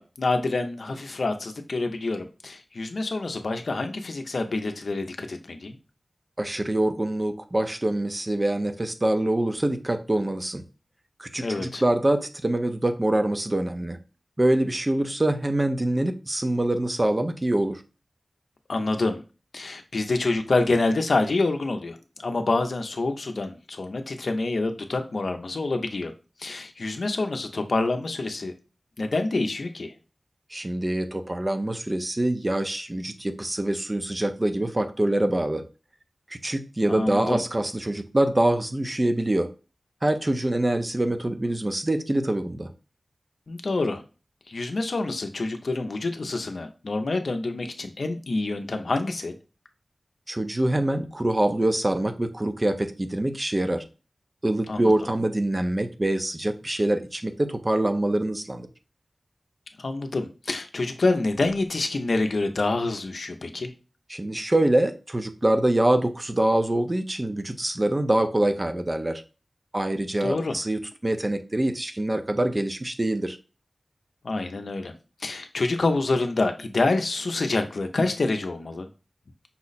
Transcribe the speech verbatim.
Nadiren hafif rahatsızlık görebiliyorum. Yüzme sonrası başka hangi fiziksel belirtilere dikkat etmeliyim? Aşırı yorgunluk, baş dönmesi veya nefes darlığı olursa dikkatli olmalısın. Küçük Evet. çocuklarda titreme ve dudak morarması da önemli. Böyle bir şey olursa hemen dinlenip ısınmalarını sağlamak iyi olur. Anladım. Bizde çocuklar genelde sadece yorgun oluyor. Ama bazen soğuk sudan sonra titremeye ya da dudak morarması olabiliyor. Yüzme sonrası toparlanma süresi neden değişiyor ki? Şimdi toparlanma süresi yaş, vücut yapısı ve suyun sıcaklığı gibi faktörlere bağlı. Küçük ya da daha az Anladım. kaslı çocuklar daha hızlı üşüyebiliyor. Her çocuğun enerjisi ve metabolizması da etkili tabii bunda. Doğru. Yüzme sonrası çocukların vücut ısısını normale döndürmek için en iyi yöntem hangisi? Çocuğu hemen kuru havluya sarmak ve kuru kıyafet giydirmek işe yarar. Ilık bir Anladım. ortamda dinlenmek ve sıcak bir şeyler içmek de toparlanmalarını hızlandırır. Anladım. Çocuklar neden yetişkinlere göre daha hızlı üşüyor peki? Şimdi şöyle, çocuklarda yağ dokusu daha az olduğu için vücut ısılarını daha kolay kaybederler. Ayrıca Doğru. ısıyı tutma yetenekleri yetişkinler kadar gelişmiş değildir. Aynen öyle. Çocuk havuzlarında ideal su sıcaklığı kaç derece olmalı?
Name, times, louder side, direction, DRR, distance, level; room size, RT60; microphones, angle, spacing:
voice 1, 0.0-5.8 11.4-11.8 18.7-19.2 19.5-26.1 26.4-28.5 29.0-29.9 36.9-37.4 43.5-44.0 44.5-49.3 54.7-54.9 59.8-63.7 70.2-70.6 74.2-74.9 75.2-78.9, left 3 dB, 75° left, 6 dB, 0.6 m, -27 dB
voice 2, 6.4-10.6 11.2-14.0 14.4-17.8 30.5-35.6 36.3-39.5 40.0-42.7 50.3-53.8 54.4-58.7 64.1-69.2 69.7-73.4, right 1 dB, 30° right, 8 dB, 0.5 m, -25 dB
5.6 x 2.1 x 4.0 m, 0.33 s
wide cardioid pair, 55°, 0 cm